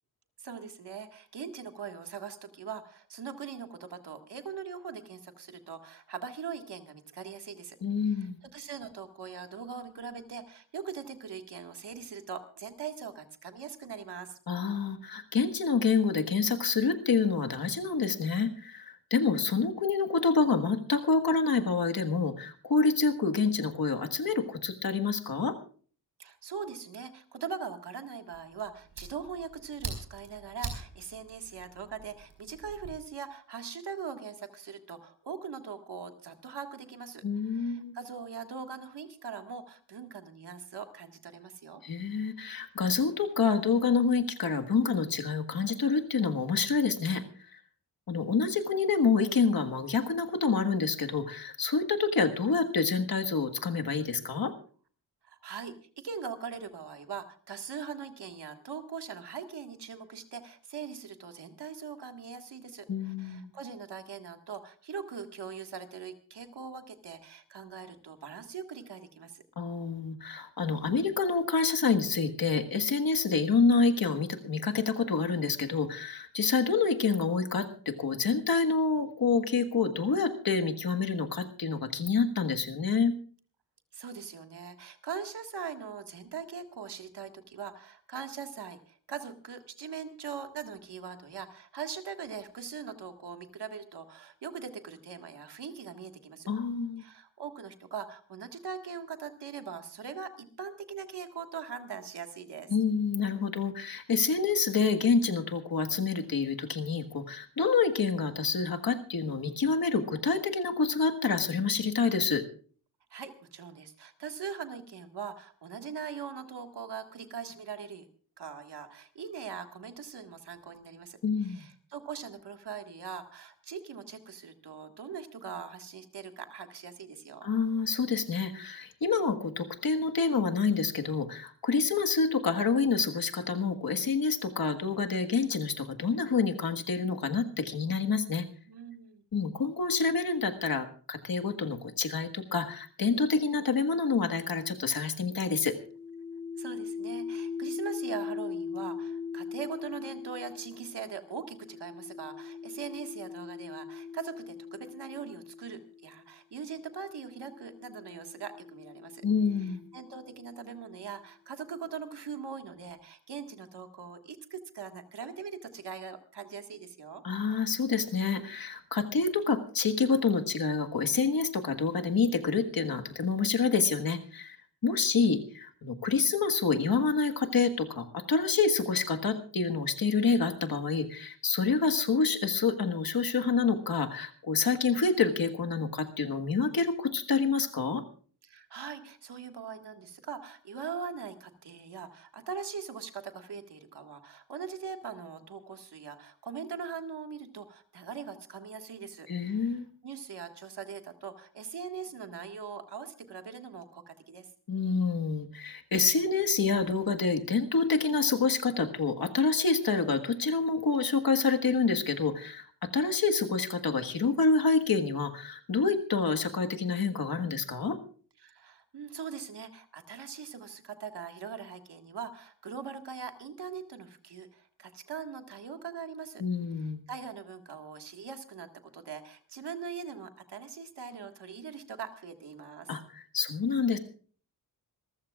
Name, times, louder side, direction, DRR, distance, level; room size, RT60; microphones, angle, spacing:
voice 1, 0.4-7.8 8.0-14.4 26.2-41.8 55.2-69.4 83.9-96.5 97.0-102.7 113.1-118.0 118.4-127.5 138.7-139.2 146.6-159.2 159.6-167.2 188.4-199.7 200.0-204.5 218.4-226.4 226.8-232.9, right 7 dB, 70° right, 7 dB, 1.8 m, -41 dB
voice 2, 7.8-8.4 14.5-25.5 37.2-37.9 41.8-47.2 47.5-47.6 48.1-54.5 62.9-63.5 69.6-83.1 96.5-97.0 102.7-112.4 121.2-121.6 127.4-138.5 139.3-145.7 159.2-159.8 167.2-174.6 174.8-188.0 199.3-199.9 204.7-218.0 226.4-227.0 232.9-234.0, left 5 dB, 55° left, 6 dB, 1.6 m, -27 dB
Fire, 28.3-32.9, right 5 dB, 90° right, 4.9 m, -43 dB
sound 1, 145.7-156.1 157.0-160.7, left 6 dB, 5° left, 3.9 m, -41 dB
26.5 x 14.5 x 2.4 m, 0.43 s
wide cardioid pair, 135°, 42 cm